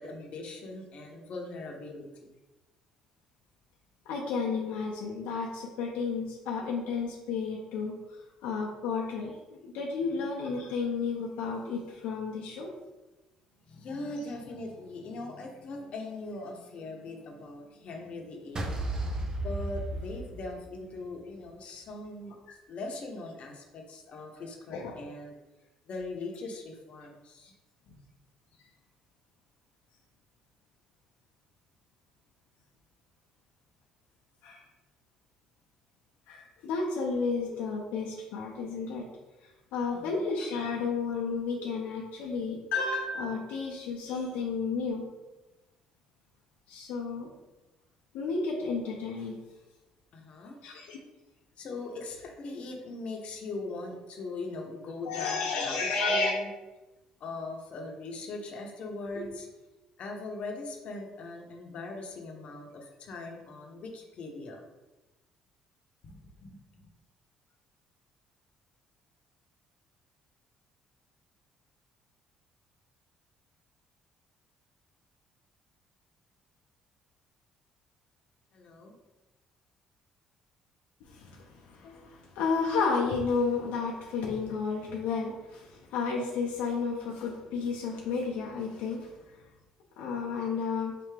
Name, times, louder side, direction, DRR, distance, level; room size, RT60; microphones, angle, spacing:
voice 1, 0.0-2.3 10.1-10.3 13.7-18.7 19.3-22.4 22.7-25.3 25.9-27.5 39.9-40.1 50.1-50.6 51.6-56.5 57.2-59.5 60.0-64.6 66.0-66.6 78.5-78.9, left 2 dB, 55° left, 2 dB, 0.9 m, -40 dB
voice 2, 4.1-7.9 8.4-9.3 9.6-12.7 22.5-22.6 24.7-25.0 34.4-34.6 36.3-39.0 39.7-45.1 46.7-47.3 48.1-49.4 50.6-51.0 55.1-56.3 59.1-59.2 81.1-89.1 90.0-90.9, left 4 dB, 85° left, -2 dB, 0.6 m, -32 dB
sound 1, 18.6-20.9, right 1 dB, 30° right, 0.8 m, -33 dB
4.1 x 3.3 x 3.3 m, 1.1 s
cardioid pair, 90°, 2 cm